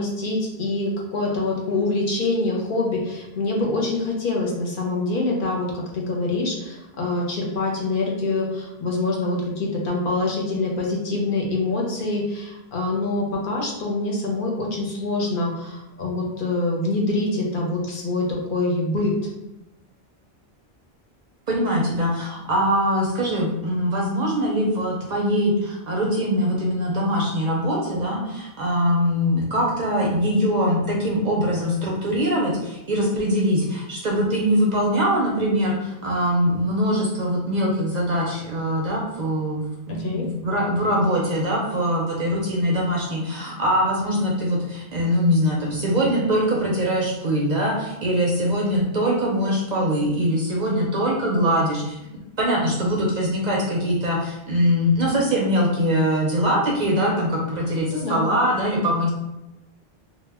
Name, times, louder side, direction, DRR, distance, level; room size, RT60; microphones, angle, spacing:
voice 1, 0.0-19.1 40.0-40.3 57.9-58.2, left 2 dB, 60° left, -1 dB, 0.7 m, -25 dB
voice 2, 21.5-52.0 52.4-59.1, equal, 55° right, -2 dB, 0.5 m, -22 dB
2.1 x 2.0 x 3.3 m, 0.93 s
omnidirectional pair, 1.0 m